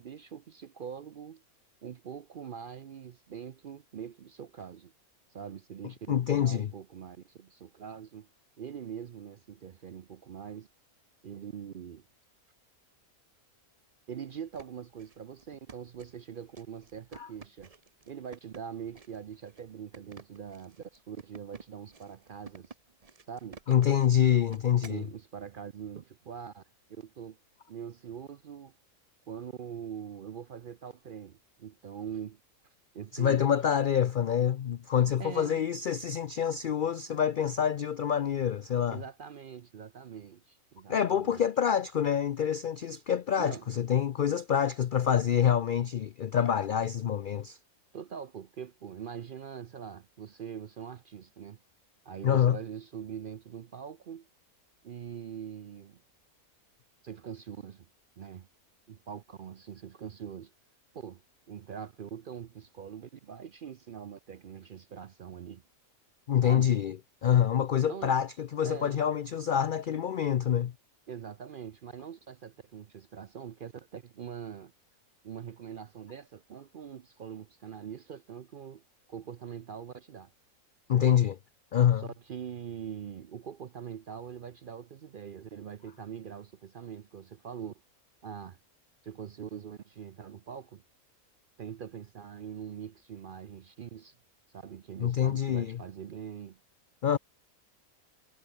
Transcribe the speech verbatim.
deixa o psicólogo um pouco mais dentro, dentro do seu caso, sabe? Você deixa ele Entendi. um pouco mais sobre o seu caso, ele mesmo, né, se interfere um pouco mais, ele, ele dita algumas coisas para você, então se você chega com uma certa queixa, ele vai te dar meio que, a gente até brinca dentro da, da psicologia, vai te dar uns para-casas, sabe? Entendi, entendi. Uns para-casinhos, tipo, ah, eu tô meio ansioso quando eu vou fazer tal treino, então... Esse... Você vai ter uma tarefa, né? Quando você for é. fazer isso, você se sentir ansioso, você vai pensar de outra maneira, sei lá. Exatamente, exatamente. exatamente. É bom porque é prático, né? É interessante isso porque é prático. Você tem coisas práticas para fazer realmente, trabalhar esses momentos. Total, pô. Porque, pô, imagina, sei lá, você, você é um artista, né? Aí você uhum. vai subir dentro de um palco e você fica ansioso, né? Um palcão assim, você fica ansioso. Pô, um terapeuta, um psicólogo, ele vai te ensinar uma técnica de respiração ali. Entendi. Uhum, uma coisa não, prática que você é... pode realmente usar naquele momento, né? Exatamente, mas não só essa técnica de respiração, porque essa técnica, uma, uma recomendação dessa, tanto um psicólogo psicanalista, tanto um comportamental vai te dar. Entendi. Uhum. Só que o comportamental, ele vai te dar outras ideias, ele vai tentar migrar o seu pensamento, que você falou. Ah, ficou ansioso antes de entrar no palco? Tenta pensar em um mix de imagens X, sabe? Que ele Entendi. vai te fazer bem. Ah.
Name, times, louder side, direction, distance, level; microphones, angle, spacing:
voice 1, 0.0-1.4 1.8-4.9 5.3-8.3 8.6-10.7 11.2-12.1 14.1-17.7 18.1-22.8 23.3-23.6 24.8-26.6 27.0-27.4 27.7-28.7 29.3-32.4 32.9-33.4 35.2-35.7 38.9-41.5 43.4-43.7 47.9-51.6 52.0-54.3 54.8-56.0 57.0-57.9 58.2-58.5 58.9-60.5 60.9-61.2 61.5-65.6 66.4-66.7 67.9-68.2 68.6-69.0 71.1-74.7 75.2-78.8 79.1-80.3 80.9-81.1 82.0-87.7 88.2-88.6 89.0-90.8 91.6-94.1 94.5-96.6, right 8 dB, 60° right, 0.5 m, -43 dB
voice 2, 6.1-6.7 17.2-17.3 23.7-25.0 33.1-39.0 40.9-47.6 52.2-52.6 66.3-67.0 67.2-70.7 80.9-81.4 81.7-82.1 95.0-95.8 97.0-97.2, left 9 dB, 90° left, 0.4 m, -26 dB
sound 1, 14.3-25.1, right 4 dB, 30° right, 1.0 m, -52 dB
omnidirectional pair, 1.5 m